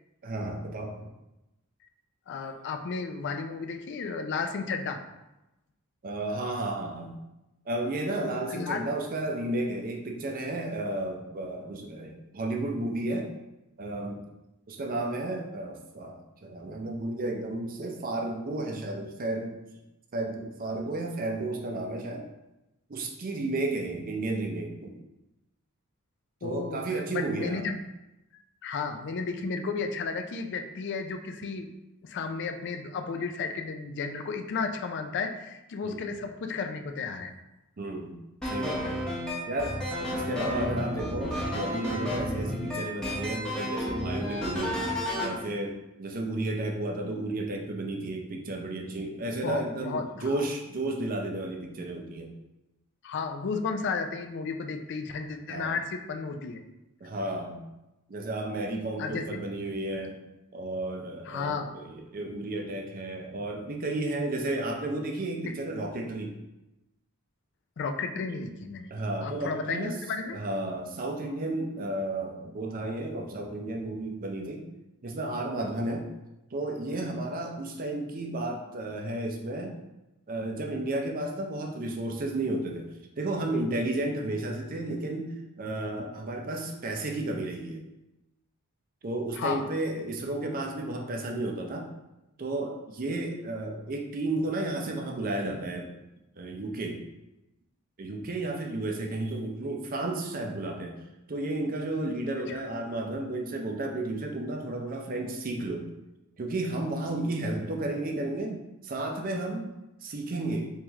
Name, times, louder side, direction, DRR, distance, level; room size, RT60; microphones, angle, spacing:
voice 1, 0.2-1.0 6.0-7.2 7.7-13.3 13.8-14.2 14.7-19.6 20.1-22.3 22.9-25.0 26.4-27.7 35.8-36.0 37.8-38.1 38.4-39.0 39.5-44.8 45.2-52.3 55.5-55.8 57.0-57.6 58.1-60.2 60.5-66.3 68.9-70.0 70.3-74.6 75.0-76.1 76.5-79.8 80.3-82.9 83.2-87.8 89.0-91.9 92.4-95.9 96.4-97.0 98.0-101.0 101.3-105.9 106.4-109.7 110.0-110.7, right 2 dB, 40° right, 3 dB, 0.5 m, -32 dB
voice 2, 2.3-5.0 8.5-8.8 26.4-26.8 27.1-27.8 28.6-31.7 32.0-37.3 40.1-40.5 49.4-50.4 53.0-56.6 59.0-59.4 61.3-61.7 67.8-68.9 69.2-70.4 89.3-89.7, left 4 dB, 55° left, 6 dB, 0.4 m, -33 dB
sound 1, 38.4-45.3, left 1 dB, 5° left, 0.8 m, -31 dB
3.2 x 3.1 x 3.5 m, 0.95 s
head